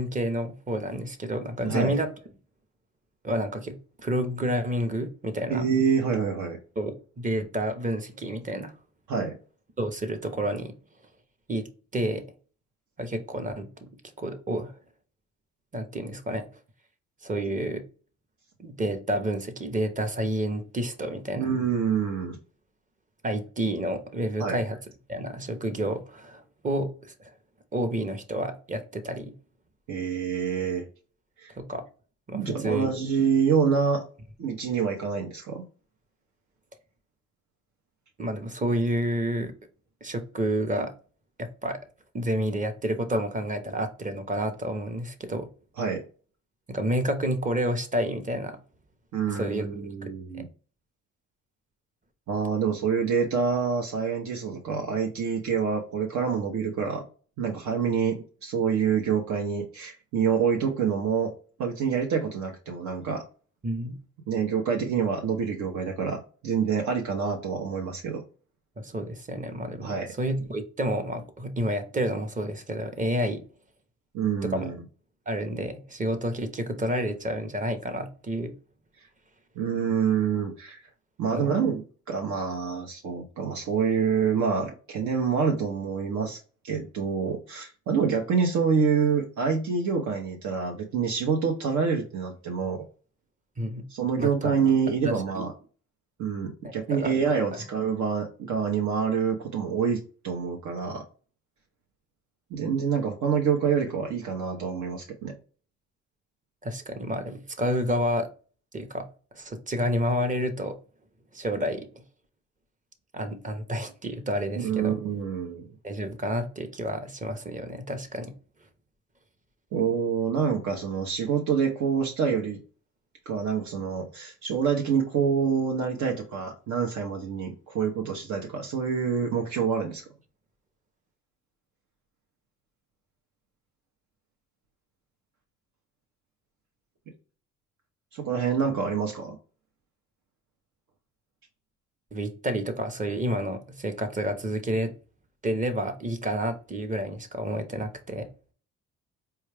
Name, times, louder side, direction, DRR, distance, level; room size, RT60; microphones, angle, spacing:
voice 1, 0.0-2.1 3.2-5.6 6.8-8.7 9.8-10.7 11.5-11.7 11.9-12.2 13.0-13.9 14.2-14.7 15.7-16.5 17.2-17.8 18.6-21.5 23.2-24.8 25.1-27.3 27.7-29.3 31.6-31.8 32.3-32.9 38.2-39.5 40.0-40.9 41.4-41.8 42.1-45.5 46.7-48.6 49.3-49.7 50.0-50.4 63.6-64.0 68.8-69.9 70.2-73.4 74.4-74.8 75.3-78.5 81.3-81.5 93.6-93.8 94.2-94.5 95.0-95.5 96.6-97.1 97.5-97.6 106.6-108.3 108.7-109.1 109.3-110.8 111.3-111.9 113.1-114.9 115.8-118.3 142.1-144.9 145.4-148.3, right 1 dB, 25° right, 7 dB, 0.8 m, -29 dB
voice 2, 1.6-2.0 5.5-6.6 9.1-9.3 21.4-22.4 24.4-24.6 29.9-30.8 31.4-31.5 32.3-34.0 34.4-35.6 45.8-46.0 49.1-50.5 52.3-57.0 57.4-61.3 61.6-63.2 64.3-68.2 69.8-70.1 74.1-74.7 79.0-79.1 79.6-80.8 81.2-86.4 86.6-92.8 93.9-95.5 96.2-101.0 102.5-105.3 114.6-115.7 119.7-122.6 123.3-130.0 138.1-139.4, right 6 dB, 70° right, 1 dB, 0.8 m, -27 dB
4.5 x 2.3 x 3.3 m, 0.38 s
cardioid pair, 90°, 30 cm